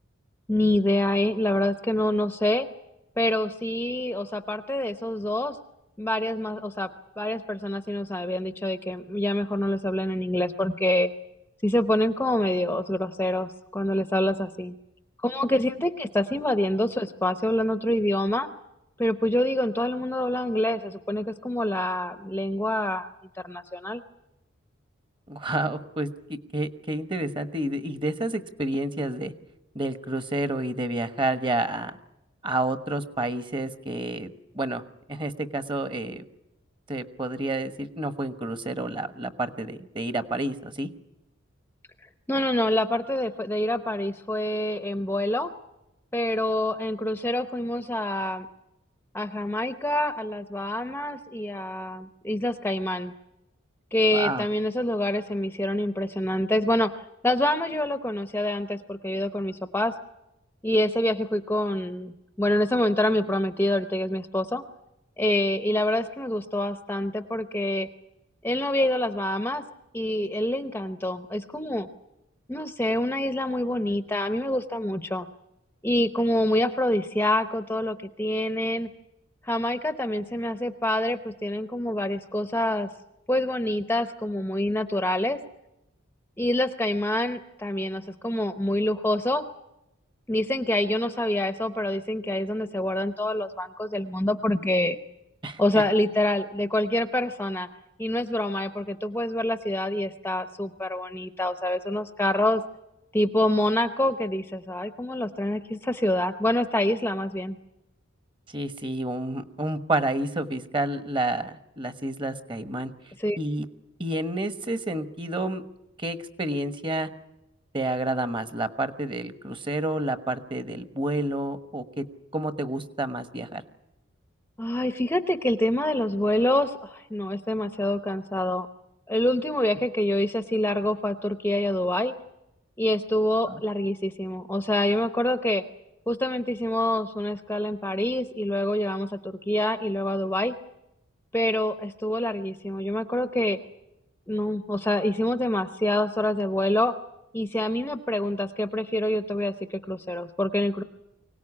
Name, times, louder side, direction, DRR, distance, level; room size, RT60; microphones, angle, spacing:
voice 1, 0.5-2.7 3.2-5.6 6.0-6.9 7.2-11.1 11.6-14.7 15.2-18.5 19.0-23.1 23.4-24.0 42.3-45.5 46.1-48.5 49.1-53.1 53.9-59.9 60.6-64.6 65.2-67.9 68.4-69.6 69.9-71.9 72.5-75.3 75.8-78.9 79.4-82.9 83.3-85.4 86.4-89.4 90.3-95.0 95.6-97.7 98.0-102.6 103.1-107.6 113.2-113.4 124.6-128.7 129.1-132.1 132.8-135.6 136.1-140.5 141.3-143.6 144.3-146.9 147.3-150.8, left 1 dB, 10° left, 10 dB, 0.8 m, -26 dB
voice 2, 25.3-29.3 29.7-32.0 32.4-34.8 35.1-36.2 36.9-40.9 54.1-54.5 95.4-95.8 108.5-112.9 113.4-113.7 114.0-115.6 116.0-117.1 117.7-122.0 122.3-123.6 133.5-133.6, right 1 dB, 25° right, 11 dB, 1.2 m, -29 dB
24.0 x 18.0 x 9.8 m, 0.94 s
head